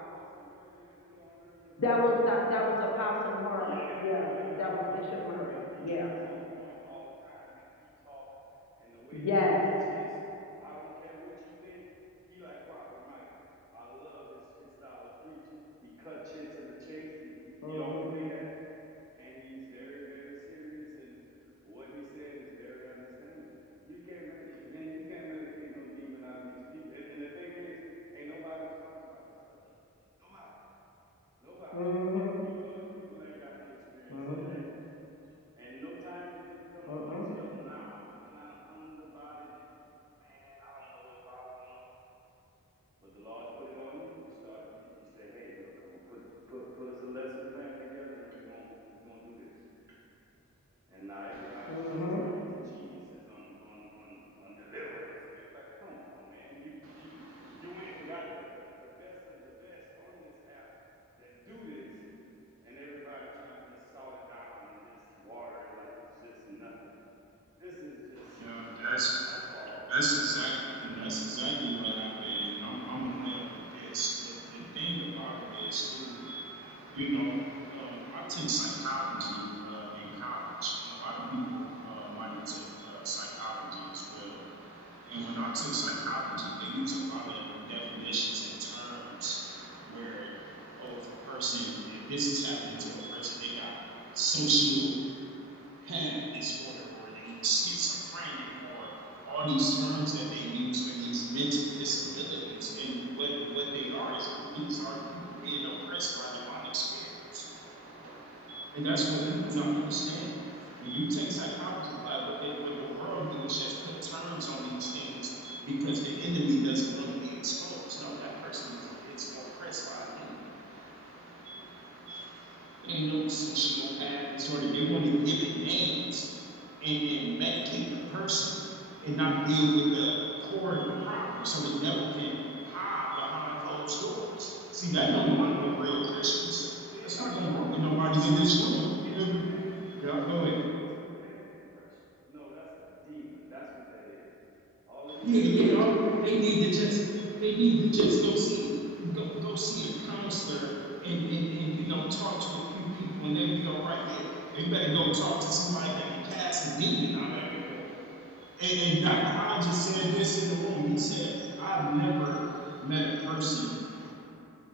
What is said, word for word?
That was that, that was Apostle Murray. Yeah, that was Bishop Murray. Yeah. Yes. Cut shit to the chase, and you don't play that. And he's very, very serious, and what he said is very understandable. You can't really, man, you can't really kick no demon out of these people. And, and the thing is, ain't nobody talking about this stuff. Nobody. Nobody. Mm-hmm. You know, people ain't got no experience mm-hmm. in that. And no time to come mm-hmm. up with stuff now. And I'm under body. Man, I don't know if I don't know. But the Lord put it on you. You start. You say, hey, Put, put, put us a lesson plan together, and we're going we're gonna do this. And now everybody mm-hmm. Jesus on, on, on, on deliverance. It's like, come on, man. You, you, you ain't got the best of the best on this app that do this, and everybody trying to just salt it down and just water it like it's just nothing. This is just. You know, that's, that's, exactly, that's exactly what I mean. I'm, I'm going to this. The thing about it is, you know, um, I took psychology uh, in college. A lot of people uh, might have took uh, psychology as well. And when I took psychology, they use a lot of definitions and terms where, oh, if a person, if this is happening to a person, they got social panic disorder, or they schizophrenic, or all these terms that they use for these mental disabilities. And what, what they are is these are people being oppressed by demonic spirits. And that's what people don't understand. When you take psychology, like what, they, what the world do is just put terms on these things because the enemy doesn't want to be exposed. No, that person is oppressed by him. Ain't no sociopath disorder. They want to give it names and, and medicate the person and not deal with the core of the problem so the devil can hide behind closed doors. See, that don't work with real Christians. It's not going to work with nobody in this room. You know? Yeah, go ahead. No, that's deep. That's what that is. All yeah, yeah. All, they need to just, they need to just go see, go, go see a counselor and, and, and you know talk to a few people, and they'll be all right there. They better go talk to somebody that can cast a demon out of it. And, and Doctor Hodges said this in the room. He said, "I've never met a person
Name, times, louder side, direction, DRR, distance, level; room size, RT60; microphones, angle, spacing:
voice 1, 0.0-1.9 3.5-8.3 8.8-10.2 10.6-11.8 12.3-13.4 13.7-18.7 19.1-21.2 21.6-23.5 23.8-27.8 28.1-29.6 30.2-30.5 31.4-31.9 32.4-34.7 35.5-41.8 43.0-46.2 46.5-49.6 50.9-60.7 61.2-62.1 62.6-67.0 67.6-68.7 69.3-70.0 135.2-136.3 136.9-137.2 138.0-138.2 139.0-142.0 142.3-144.3 144.9-146.4 146.9-147.0 147.3-147.7 157.1-158.0, equal, 15° right, -7 dB, 0.6 m, -47 dB
voice 2, 1.8-6.1 9.1-9.6 17.6-18.0 31.7-32.4 34.1-34.4 36.9-37.3 51.7-52.2, left 1 dB, 85° left, -2 dB, 0.5 m, -30 dB
voice 3, 57.2-57.6 68.2-69.3 69.9-139.4 139.9-140.7 145.2-157.4 158.3-164.1, right 2 dB, 65° right, -3 dB, 0.5 m, -32 dB
3.9 x 2.7 x 2.3 m, 2.8 s
head